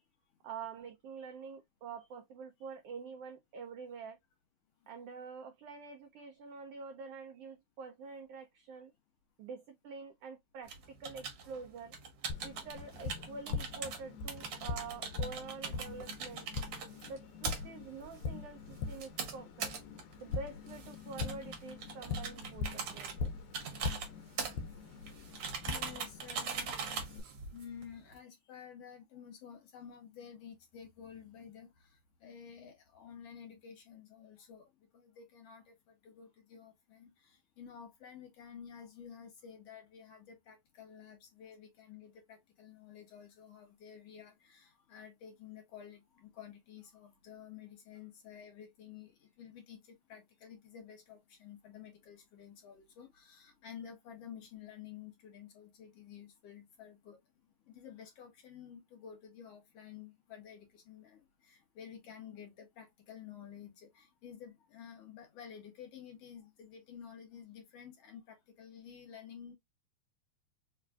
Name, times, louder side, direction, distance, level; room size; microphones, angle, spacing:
voice 1, 0.4-4.2 4.9-8.9 9.4-10.7 11.0-11.9 12.4-16.5 17.0-19.7 20.2-22.6 22.9-23.3, right 5 dB, 90° right, 1.3 m, -46 dB
sound 1, 10.7-28.2, right 6 dB, 65° right, 1.5 m, -43 dB
Tap, 12.3-27.2, left 5 dB, 85° left, 2.0 m, -42 dB
voice 2, 25.7-26.9 27.5-34.7 34.9-57.2 57.7-69.5, left 8 dB, 65° left, 2.1 m, -52 dB
4.8 x 2.4 x 2.3 m
omnidirectional pair, 3.4 m